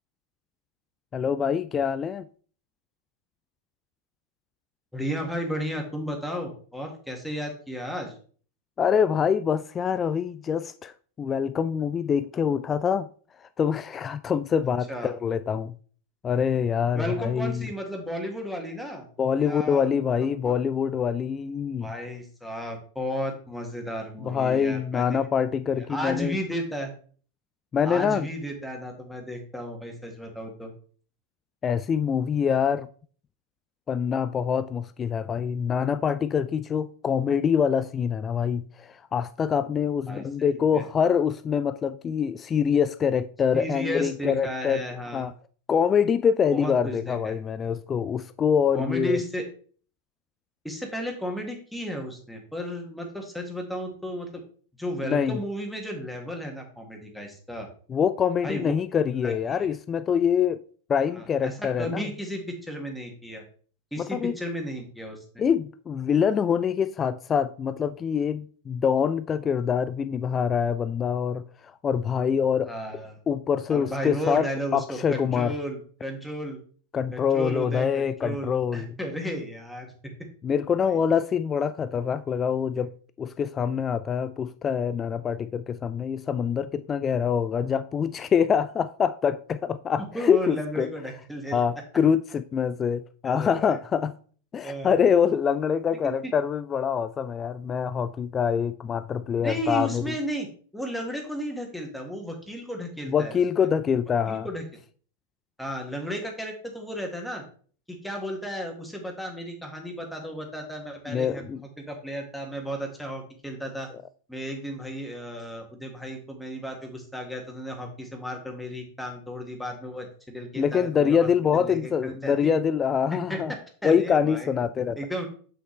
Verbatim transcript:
Hello भाई, क्या हाल है। बढ़िया भाई बढ़िया। तुम बताओ। और कैसे याद किया आज? अरे भाई बस यार अभी जस्ट वेलकम मूवी देख के उठा था, तो मैंने कहा तुमसे बात अच्छा। कर लेता हूँ। अरे यार वेलकम भाई, कौन सी, मतलब बॉलीवुड वाली ना? या बॉलीवुड वाली भाई, मतलब बॉलीवुड वाली। भाई साहब बहुत मजेदार मूवी है भाई यार। नाना मैंने पाटेकर की आज मैंने भी देता है। मैंने ना आज भी देता है ना, तो मैं देखता हूँ भाई, सच बताऊँ तो। ऐसी मूवी यार बनना बहुत मुश्किल है भाई। नाना पाटेकर की जो कॉमेडी वाला सीन है ना भाई, आज तक आपने उस भाई बंदे सही को में हर उसमें मतलब कि सीरियस कैरेक्टर, सीरियस एंग्री देखा कैरेक्टर, है, हाँ। हाँ, कॉमेडी पे पहली बहुत बार कुछ देखा देखा है। भाई मैंने उसको उसको और कॉमेडी ये। इससे इससे पहले कॉमेडी की है उसने, पर मतलब सच बताऊं तो मतलब जो वेलकम नहीं, मूवी में जो लेवल है ना कॉमेडी का इसका, वो कॉमेडी भाई वो नहीं करी है अलग ही यार, है। इसमें तो ये प्राइम हाँ, ऐसा कैरेक्टर है ना। कभी किसी पिक्चर में नहीं किया। किसी मतलब एक पिक्चर में नहीं किया उसने। एक विलन होने के साथ साथ मतलब कि एक डॉन का किरदार भी निभा रहा है बंदा, और और भाई, और हाँ। ऊपर से और भाई उसके वो साथ डायलॉग उसको, Akshay Kumar. Control control control control उदय उदय कंट्रोल। कंट्रोल। अरे यार मेरे को ना वो वाला सीन बड़ा खतरनाक लगा, वो जब उसके सामने आता है और पूछता है नाना पाटेकर के सामने, ये समंदर कितना गहरा होगा, जा पूछ के आ। धक्का वो मार उसको। लंगड़े को ढकेल हाँ, देता क्रूज शिप में से। है। अरे वो लंगड़े का लेकिन फिर कैरेक्टर भी बड़ा औसम है यार। मैं हॉकी का एकमात्र प्लेयर नहीं, था मेरी। उसमें नहीं। वो लंगड़े को नहीं ढकेलता, वो वकील को ढकेलता है वकील को उसमें। धकेलता है, वकील को हाँ। ढकेल हाँ, लंगड़े का कैरेक्टर तो वो रहता है ना, कि क्या बोलता है उसे, बता मेरी कहानी बता। तो वो बताता है, मैं पहले मैं हॉकी का प्लेयर था, मैं बहुत अच्छा हॉकी खेलता था। मैं एक दिन भाई अ, उदय भाई को मेरी बात पे गुस्सा आ गया, तो उन्होंने हॉकी से मारकर मेरी टांग तोड़ दी। बाद में वो अच्छे दिल के इंसान है, लेकिन तो मुझे दरिया दिल हॉस्पिटल बहुत लेके इंसान, खर्चा दी। दरिया दिल, हाँ। वही अरे कहानी भाई, सुनाते रहता एकदम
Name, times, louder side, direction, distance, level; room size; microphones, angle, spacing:
voice 1, 1.1-2.3 8.8-13.1 13.6-15.8 16.2-17.7 19.2-21.9 24.2-26.4 27.7-28.3 31.6-32.9 33.9-44.8 45.1-45.3 45.7-49.2 55.0-55.4 57.9-60.6 60.9-62.1 64.0-64.3 65.4-71.4 71.8-72.7 73.3-74.5 74.7-75.6 76.9-79.0 80.4-82.9 83.2-90.9 91.5-94.1 94.5-100.1 103.1-104.5 111.1-111.6 120.6-123.5 123.8-125.0, left 7 dB, 25° left, 0.3 m, -25 dB
voice 2, 4.9-8.2 14.9-15.1 16.9-19.1 19.4-19.9 20.4-20.6 21.8-25.2 25.7-26.9 27.8-30.7 40.1-40.2 40.7-40.8 43.5-45.2 46.5-47.3 48.7-49.4 50.6-54.4 54.8-57.7 58.4-58.7 59.2-59.7 61.1-63.4 63.9-65.4 72.7-73.2 73.7-76.6 77.1-79.9 80.8-81.0 90.0-91.6 93.2-93.8 94.6-94.9 96.0-96.3 99.4-100.5 100.7-103.7 104.3-104.6 105.6-107.4 107.9-111.4 111.8-113.9 114.3-122.5 123.1-124.5 125.0-125.2, equal, ahead, 1.7 m, -34 dB
7.8 x 6.1 x 3.2 m
figure-of-eight pair, 90°, 0 cm